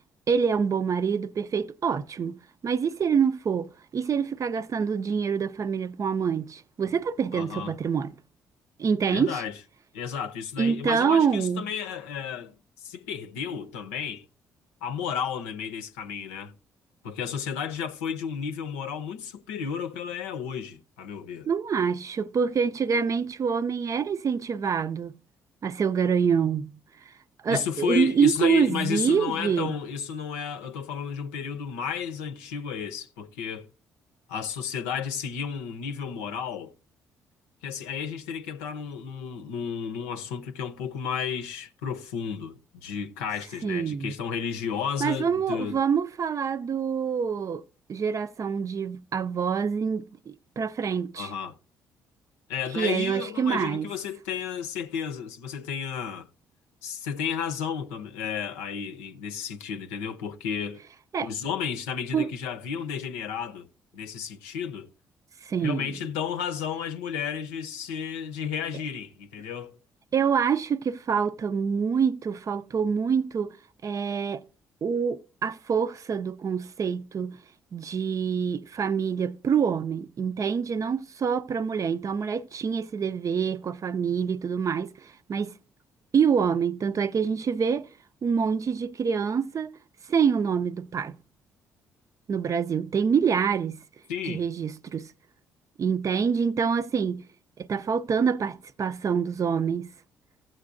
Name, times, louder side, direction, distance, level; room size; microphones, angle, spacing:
voice 1, 0.3-8.1 8.8-9.4 10.6-11.7 21.5-25.1 25.6-26.7 27.4-29.8 43.6-44.1 45.0-47.6 47.9-51.3 52.8-53.9 61.1-61.3 62.1-62.3 65.5-65.9 70.1-73.5 73.8-74.4 74.8-77.4 77.7-85.5 86.1-87.9 88.2-89.8 90.1-91.2 92.3-93.8 94.3-95.1 95.8-97.2 97.6-99.9, right 6 dB, 45° right, 0.5 m, -26 dB
voice 2, 7.3-7.7 9.1-9.6 9.9-12.5 12.8-14.3 14.8-16.5 17.0-21.5 27.5-33.7 34.3-36.7 37.6-45.8 51.2-51.6 52.5-56.3 56.8-60.8 61.2-63.7 63.9-64.9 65.6-69.8 94.1-94.4, left 7 dB, 85° left, 0.6 m, -32 dB
15.0 x 7.6 x 2.5 m
hypercardioid pair, 50°, 8 cm